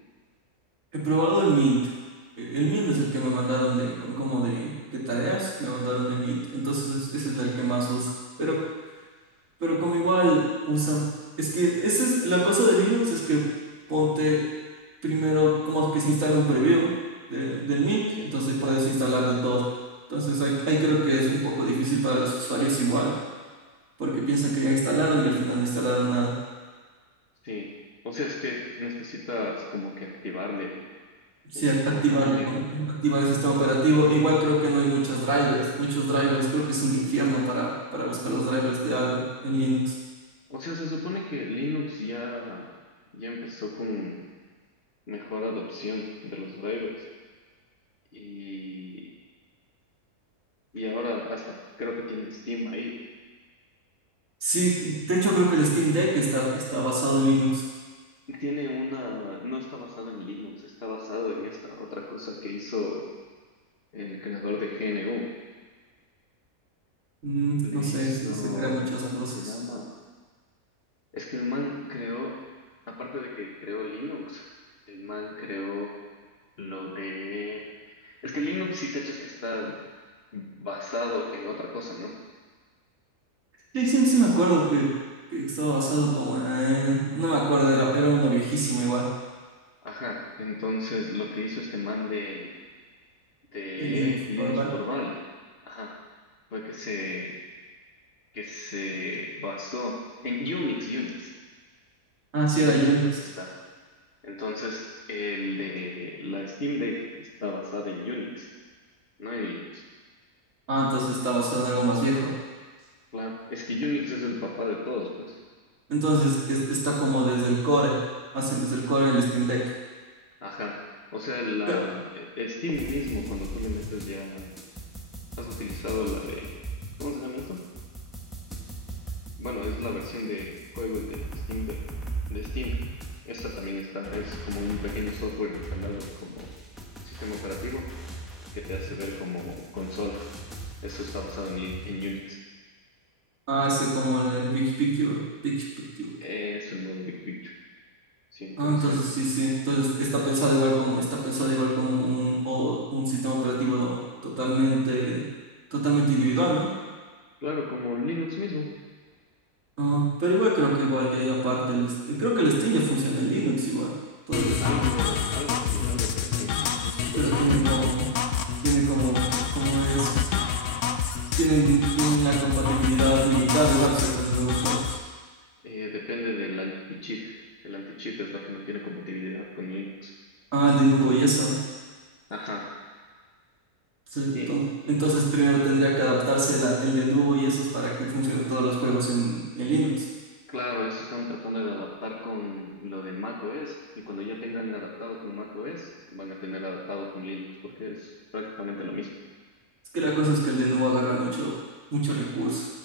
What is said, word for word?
He probado el Mint. El Mint es el que me mandaron de, como de, de tareas, me mandaron el Mint. Entonces ese es el que más uso. Pero, pero como igual usan, es que esa es la cosa de Linux, es que ponte primero como que se instala un preview de, del Mint, entonces puedes instalar de todo. Entonces ahí, ahí creo que es un poco difícil para los usuarios igual, porque piensan que ya instalaron y al final no instalaron nada. Sí, o sea, es que necesitas como que activarle Si el activar, preview. activar el sistema operativo, igual creo que no hay muchos drivers, muchos drivers, creo que es un infierno para, para buscar los drivers de algo en Linux. O sea, se supone que Linux ya, ya empezó con mejor adopción de los drivers y, y ahora hasta creo que tiene Steam ahí. Sí, de hecho creo que el Steam Deck está, está basado en Linux. Tiene una, no está basado en Linux, está basado en esta otra cosa que hizo el creador de G N U. Mm, no Le sé, no sé, crean hizo, muchas ¿cómo se cosas. llama? Es que el man creó, aparte de que creó Linux, el man creó lo de... Es que Linux sí te echas que está basado en otra cosa, ¿no? Sí, sí, sí me acuerdo que, que estaba basado como en... No me acuerdo, era, era uno viejísimo igual. Ajá, entonces lo que hizo este man de, El de Linux Linux normal. Torvald, ajá, fue que se, que se basó en Unix, Unix. Ah, sí, era En Unix Linux. está. Entonces, el de la Steam Deck está basada en Unix, no en Linux. Ah, entonces está basado en algo más viejo. Claro, es que Unix es el papá de todos, pues. Entonces es- está como desde el core, hacen desde el core el Steam Deck. Ajá, o sea, Pero, la, el Steam mismo, cuando tú le metes ya, has utilizado la de, ¿cómo se llama esto? Bueno, es la versión de juegos de Steam, de, de Steam. Esta también está, es como un pequeño software instalado como sistema operativo que te hace ver como consola. Eso está basado en, en Unix. ah, ese como el Big Picture, Big Picture. Es el nuevo Big Picture. Sí, Ah, entonces entonces, sí, sí, entonces está pensado igual como, está pensado igual como un, o un sistema operativo totalmente, totalmente individual, ¿no? claro, como Linux mismo. Ah, pero igual creo que igual que aparte, el- creo que el Steam ya funciona en Linux igual, todo el Steam, Algo, algo similar de que sí. pero tiene como, tiene como, como es, tienen, tienen una compatibilidad limitada igual sobre los juegos. Eh, depende del anti-cheat. El anti-cheat es la que no tiene compatibilidad con Linux. Ah, el dibujo y eso. Ajá. Sí, Sí. to- entonces primero tendría que adaptarse la, el menú y eso para que funcionen todos los juegos en, en Linux. Claro, eso están tratando de adaptar con lo de macOS y cuando ya tengan adaptado con macOS van a tener adaptado con Linux porque es prácticamente lo mismo. Es que la cosa es que el menú agarra mucho, mucho recurso.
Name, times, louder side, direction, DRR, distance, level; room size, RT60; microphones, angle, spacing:
voice 1, 0.9-1.8 2.4-8.1 8.4-8.6 9.6-11.1 11.4-13.4 13.9-14.4 15.0-16.9 17.3-18.0 18.3-19.6 20.1-23.1 24.0-26.3 31.5-39.9 54.4-57.6 67.2-69.3 83.7-84.9 85.3-89.0 93.8-94.7 102.3-103.0 110.7-112.3 115.9-118.0 118.3-119.6 121.7-121.8 143.5-145.5 146.0-146.1 148.6-154.0 154.2-155.2 155.7-156.7 159.8-163.9 164.3-164.8 167.2-168.0 168.6-170.1 171.4-174.8 180.5-181.6 184.1-190.0 199.9-201.6 201.9-202.7, right 1 dB, 60° right, -5 dB, 2.6 m, -24 dB
voice 2, 28.0-30.8 31.5-32.5 40.5-42.7 43.1-44.3 45.1-47.0 48.1-49.1 50.7-53.0 58.3-63.1 63.9-65.3 67.6-69.9 71.1-72.4 72.9-74.5 74.9-76.2 76.6-77.7 78.0-79.7 80.3-82.1 89.8-92.5 93.5-95.2 95.7-95.9 96.5-97.4 98.3-99.9 100.2-101.3 102.5-103.1 103.3-103.5 104.2-107.0 107.4-108.5 109.2-109.8 113.1-115.4 120.4-120.8 121.1-124.5 125.4-126.5 127.0-127.6 129.4-131.8 132.3-132.8 133.2-136.5 137.0-137.8 138.5-140.3 140.8-142.4 146.2-147.5 148.3-149.0 157.4-158.7 164.6-167.9 175.6-177.3 177.6-180.1 182.3-182.7 184.1-184.5 190.5-193.8 194.0-199.1, left 2 dB, 40° left, -1 dB, 1.6 m, -33 dB
sound 1, 122.7-142.2, right 2 dB, ahead, 1.0 m, -38 dB
sound 2, 164.3-175.0, left 8 dB, 65° left, 0.8 m, -27 dB
8.8 x 5.6 x 7.7 m, 1.4 s
omnidirectional pair, 1.6 m